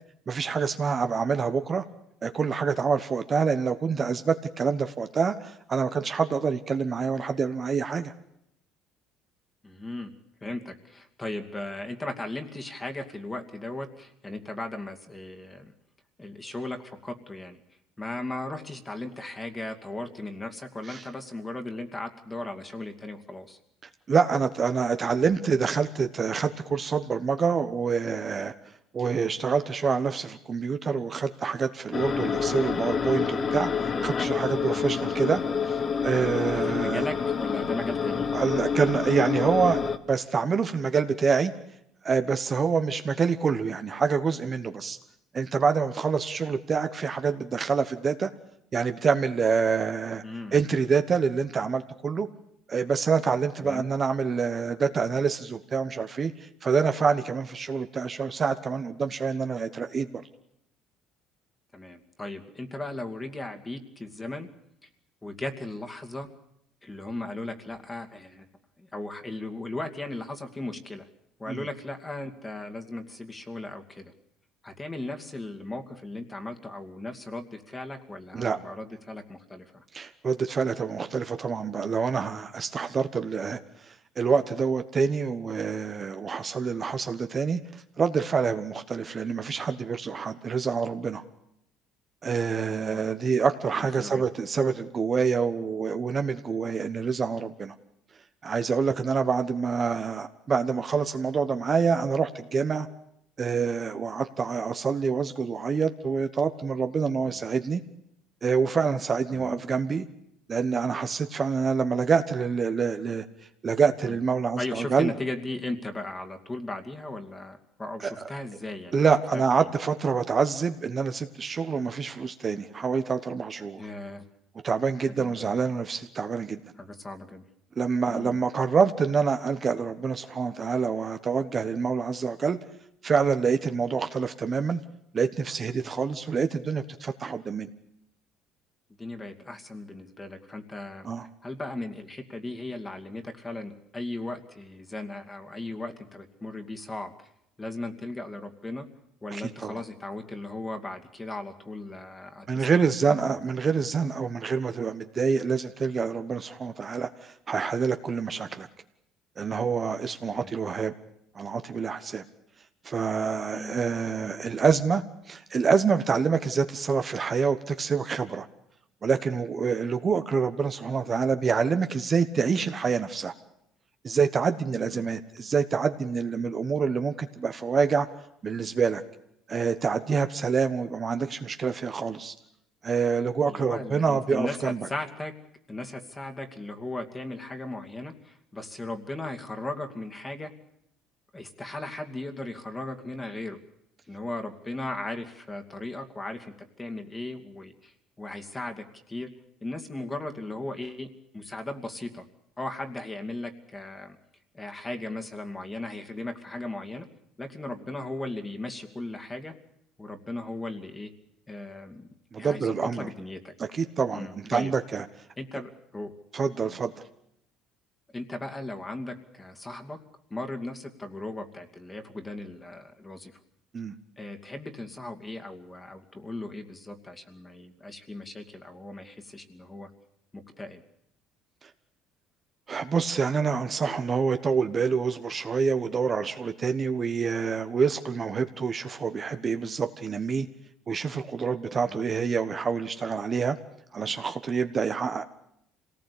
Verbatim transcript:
ما فيش حاجة اسمها أبقى أعملها بُكرة، آآ كل حاجة تتعمل في وقتها، لإن لو كنت أثبتت الكلام ده في وقتها، أنا ما كانش حد يقدر يتكلّم معايا ولا حد يعمل معايا أي حاجة. اهم، فهمتك. طيب آه، أنت ما اتعلمتش حاجة في الوقت دوّة، يعني أنت بعد ما س آآ ال شغلك فقدته يعني، ما ما رُحتش اتعلمت حاجة، طوّرت من نفسك، والّا أنت بس مجرد اللي أنت قعدت تدوّر على شغل تاني وخلاص؟ لأ، أنا ات أنا اتعلّمت دخلت ت خدت كورسات برمجة و واشتغلت شوية على نَفْسي في الكمبيوتر وخدت حاجات في الWord والExcel والPowerPoint وبتاع، خدت شوية حاجات professional كده. ده في آآ مجالك والّا ده مجال تاني؟ ال كان يعني هو باستعمله في المجال بتاعي، آآ بس هو مش مجالي كُلّه، يعني حاجة جزء منّه بس. أنت بعد ما بتخلّص الشغل بتاعك في حاجات بتدخّلها في الdata، يعني بتعمل آآ إمم، entry data للي أنت عملته كُلّه. آآ بس أنا اتعلّمت بقى تمام. إن أنا أعمل data analysis وبتاع ومش عارف إيه، فده نفعني كمان في الشغل بتاعي شوية وساعد كمان قُدّام شوية إن أنا اترقّيت برضه. تمام. طيب أنت بقى لو رجع بيك الزمن وجات اللحظة اللي هم قالوا لك لأ، آآ أو ح ال الوقت يعني اللي حصل فيه مشكلة، وقالوا إمم. لك لأ، أنت لازمًا تسيب الشغل أو كده، هتعمل نفس الموقف اللي أنت عملته أو نفس ردة فعلك، والّا لأ. هتبقى ردة فعلك مختلفة؟ ردة فعلي هتبقى مختلفة طبعًا بقى، لو أنا ه استحضرت ال الوقت دوّة تاني و وحصل لي اللي حصل ده تاني، رَد الفعل هيبقى مختلف، لإن ما فيش حد بيرزق حد، الرزق على ربنا. آه، آآ دي أكتر حاجة حلو جدًا. ثبت ثبتت جوايا و ونمت جوايا، إن الرزق على ربنا. عايز أقول لك إن أنا بعد ما بعد ما خلص الموضوع ده معايا، أنا رُحت الجامع آآ وقعدت أ أصلّي وأسجد وأعيّط وطلبت من ربنا إن هو إمم، يساعدني. آآ وفعلًا ساعدني تمام. وقف جنبي، لإن أنا حسّيت فعلًا إن أنا لمّا لجأت لل ل ل لجأت إمم. للمولى عز أيوه، شُفت وجل. النتيجة دي إمتى بقى، على طول بعديها والّا أو شُفتها إزاي، يعني لأ، شُفتها أنا في إيه؟ قعدت فترة باتعذّب إن أنا سِبت الشغل وما فيش فلوس تاني، حوالي تلاتة، أربعة شهور، ياه! وتعبان جدًا ده وزعلان ونفسيتي تعبانة جدًا. حاجة صعبة جدًا. لمّا إمم، لمّا قررت إن أنا ألجأ لربنا سبحانه وتعالى وأتوجه للمولى عز وجل، فعلًا لقيت الموضوع اختلف تمامًا، لقيت نفسي هديت خالص، ولقيت الدنيا بتتفتح قدّام منّي. الدنيا بقت أحسن بالنسبة لك، فأنت آه. هل بقى من الحتّة دي هي اللي علّمتك فعلًا أي وقت زنقة أو أي وقت أنت بتمُر بيه صعب لازمًا تلجأ لربنا، والّا أكيد أنت طبعًا. خلاص اتعوّدت اللي هو بعد كده على طول آه، من غير هتستحمل الزنقة الموقف؟ من غير الزنقة ومن غير ما تبقى متضايق، لازم تلجأ لربنا سبحانه وتعالى، هيحل لك كل مشاكلك، لأن هو اسمه العاطي إمم، الوهّاب، العاطي بلا حساب. ف إمم، آآ الأزمة الأزمة بتعلّمك إزاي تتصرّف في الحياة وبتكسبك خبرة، ولكن و لجوءك لربنا سبحانه وتعالى بيعلّمك إزاي تعيش الحياة نفسها، إزاي تعدّي من الأزمات، إزاي تعدّي من ال من الأمور اللي ممكن تبقى فواجع بالنسبة لك، آآ تعدّيها بسلام ويبقى ما عندكش مشكلة فيها خالص. آآ لجوءك اللي هو ال لربنا أنت بيقف الناس جنبك. هتساعدك الناس هتساعدك اللي هو تعمل حاجة معيّنة، بس ربنا هيخرّجك من حاجة استحالة حد يقدر يخرّجك منها غيره، إن هو ربنا عارف طريقك وعارف أنت بتعمل إيه و وهيساعدك كتير. الناس مجرّد اللي هو إيه، مساعدات بسيطة، آه حد هيعمل لك آآ حاجة مثلًا معيّنة، هيخدمك في حاجة معيّنة، لكن ربنا هو اللي بيمشّي كل حاجة، وربنا هو اللي إيه، آمم مُدبِّر هيضبّط لك الأمر. دنيتك. أكيد طبعًا، إمم، أنت طيب عندك أنت ب قُل، اتفضل، قُل. اتفضل. أنت بقى لو عندك صاحبك مَر بنفس التجربة بتاعة اللي هي فقدان ال الوظيفة، إمم. آآ تحب تنصحه بإيه أو أو تقول له إيه بالضبط عشان ما يبقاش في مشاكل أو هو ما يحسّش إن هو مُكتئب؟ بُص، يعني أنا أنصحه إن هو يطوّل باله ويصبر شوية ويدوّر على شغل تاني وي ويصقل موهبته ويشوف هو بيحب إيه بالضبط ينمّيه، ويشوف القدرات بتاعته إيه هي ويحاول يشتغل عليها، علشان خاطر يبدأ يحقق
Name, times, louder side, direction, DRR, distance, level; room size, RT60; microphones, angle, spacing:
voice 1, 0.3-1.8 2.2-8.1 20.9-21.0 24.1-28.5 28.9-33.7 34.0-35.4 35.7-37.0 38.3-39.8 40.1-41.5 42.0-45.0 45.3-48.3 48.7-50.2 50.5-52.3 52.7-60.2 71.5-71.7 78.3-78.6 79.9-91.2 92.2-97.7 98.4-102.9 103.4-107.8 108.4-110.1 110.5-113.3 113.6-115.1 118.0-118.3 118.9-123.8 124.6-126.6 127.8-132.6 133.0-134.8 135.1-137.7 141.0-141.3 149.3-149.8 152.5-158.7 159.4-160.9 161.3-162.2 162.8-168.5 169.0-173.3 174.0-178.1 178.4-179.0 179.5-182.3 182.8-184.9 212.3-213.1 213.6-215.0 216.3-217.0 223.7-223.9 232.7-240.5 240.9-243.6 243.9-245.2, right 5 dB, 35° right, 8 dB, 1.2 m, -26 dB
voice 2, 9.6-10.1 10.4-15.7 16.2-17.6 18.0-23.6 36.5-38.3 50.2-50.6 53.6-53.9 61.7-64.5 64.8-64.9 65.2-66.3 66.8-68.5 68.8-71.0 71.4-74.1 74.6-79.8 92.9-93.0 93.7-94.2 107.2-107.4 109.3-109.6 114.0-114.2 114.6-119.0 119.6-119.7 123.8-124.2 125.1-125.6 126.8-127.4 128.0-128.4 139.0-141.1 141.4-147.3 147.6-148.9 149.2-153.3 160.2-160.5 163.5-163.8 174.9-175.1 183.5-185.3 185.7-190.5 191.3-193.6 194.1-199.3 199.6-202.2 202.6-204.2 204.5-207.1 207.4-209.6 210.0-211.1 211.5-212.1 212.4-213.5 214.1-214.7 215.4-216.1 216.6-216.8 218.1-220.0 220.3-223.3 224.2-229.9 230.3-230.8 241.8-242.0, left 2 dB, 15° left, 5 dB, 2.5 m, -37 dB
sound 1, 31.9-40.0, left 6 dB, 35° left, 1.3 m, -28 dB
25.5 x 18.5 x 8.6 m, 0.78 s
supercardioid pair, 100°, 0 cm